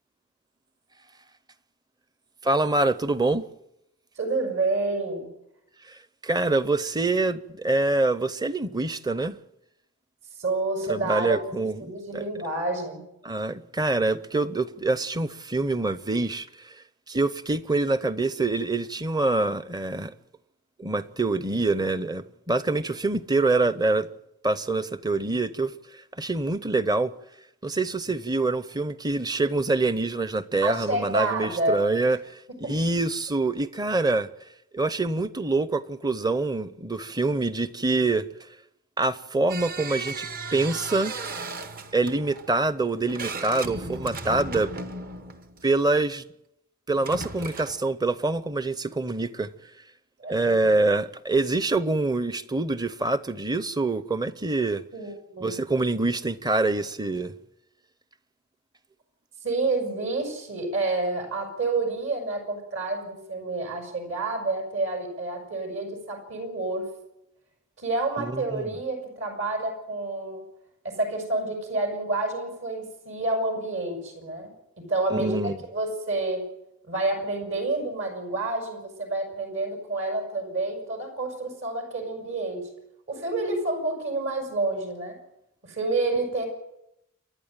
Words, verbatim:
Fala, Mara, tudo bom? Tudo bem? Cara, você é, você é linguista, né? Sou, sou da Trabalha área de com. estudos de linguagem. Ah, cara, é porque eu, eu assisti um filme uma vez que eu fiquei com ele na cabeça. Ele, ele tinha uma, é, uma teoria, né? É, Basicamente o filme inteiro era, era passando essa teoria que eu achei muito legal. Não sei se você viu, era um filme que chegam uns alienígenas na A Terra numa nave meio chegada. estranha. Isso, e cara, eu achei muito louco a conclusão do filme de que a forma como a gente pensa é limitada ou delimitada ou formatada pelas, pela nossa comunicação, pela forma como a gente se comunica. É, existe algum estudo de fato disso? Como é que você, como linguista, encara esse. Sim, existe. É, a teoria, né, por trás do filme A Chegada é a, teori- é a teoria de Sapir-Whorf, que é uma Hum, teoria que trabalha com essa questão de que a linguagem influencia o ambiente, né? Então, à medida que hum, você vai aprendendo uma linguagem, você vai aprendendo com ela também toda a construção daquele ambiente. O filme ele foi um pouquinho mais longe, né? O filme ele tem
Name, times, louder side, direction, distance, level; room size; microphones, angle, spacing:
voice 1, 2.4-3.5 5.8-9.4 10.9-12.3 13.2-20.1 20.8-24.1 24.4-27.1 27.6-34.3 34.7-38.2 39.0-41.1 41.9-44.7 45.6-46.2 46.9-49.5 50.3-54.8 55.4-57.3 68.2-68.7 75.1-75.6, right 2 dB, 20° right, 0.7 m, -25 dB
voice 2, 4.2-5.3 10.4-13.0 30.6-31.8 32.6-32.7 50.2-50.5 54.9-55.6 59.4-66.8 67.8-70.4 70.8-74.5 74.8-76.4 76.9-82.7 83.1-85.2 85.6-86.5, right 2 dB, 60° right, 6.6 m, -29 dB
sound 1, 39.5-46.1 46.9-47.9, right 3 dB, 40° right, 1.2 m, -36 dB
28.5 x 11.5 x 9.0 m
head